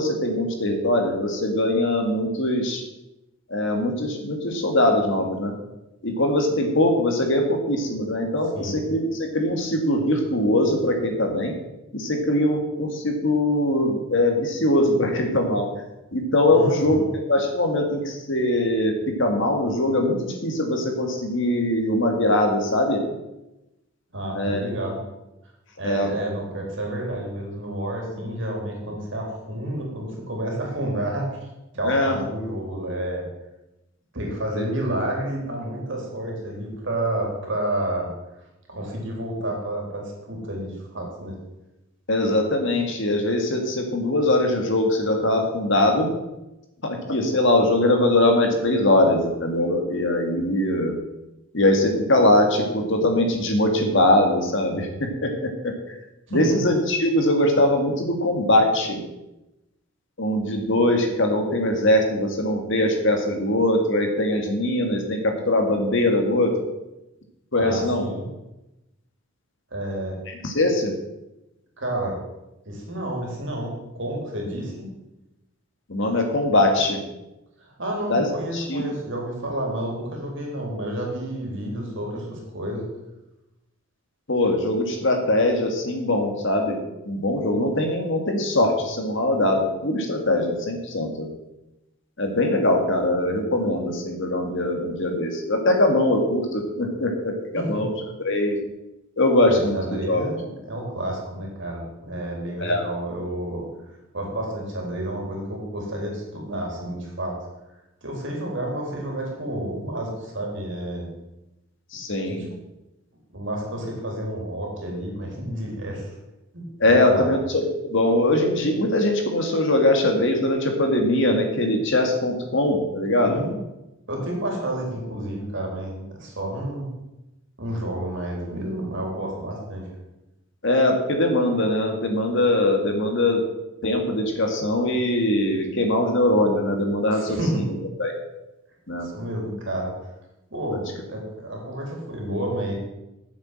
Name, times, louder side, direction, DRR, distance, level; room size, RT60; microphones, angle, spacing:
voice 1, 0.0-2.8 3.5-5.5 6.0-11.5 11.9-15.7 16.1-17.0 17.3-18.9 19.2-23.0 24.3-24.7 25.8-26.1 31.8-32.2 34.6-34.7 42.1-46.1 46.8-50.9 51.5-54.9 55.2-55.3 56.3-59.0 60.2-66.5 67.5-68.1 70.4-70.9 75.9-77.0 78.1-78.3 78.5-78.8 84.3-86.8 87.1-91.3 92.2-97.9 98.2-98.6 99.2-100.2 102.6-102.8 111.9-112.4 116.8-123.4 130.6-133.4 133.8-137.4 138.0-138.1 138.9-139.1, left 1 dB, 60° left, 3 dB, 2.0 m, -21 dB
voice 2, 16.5-17.1 24.1-25.0 25.8-31.4 31.7-33.2 34.1-38.1 38.7-41.4 56.3-56.6 67.6-68.3 69.7-70.2 71.8-72.2 72.7-74.9 77.6-82.8 97.5-97.9 99.5-103.7 104.1-107.4 108.0-111.1 112.2-112.5 113.3-116.1 116.5-117.4 123.2-123.6 124.1-126.9 127.6-129.9 137.1-137.6 139.0-139.9 140.5-142.7, right 1 dB, 60° right, 0 dB, 3.7 m, -30 dB
10.0 x 7.5 x 7.6 m, 0.95 s
head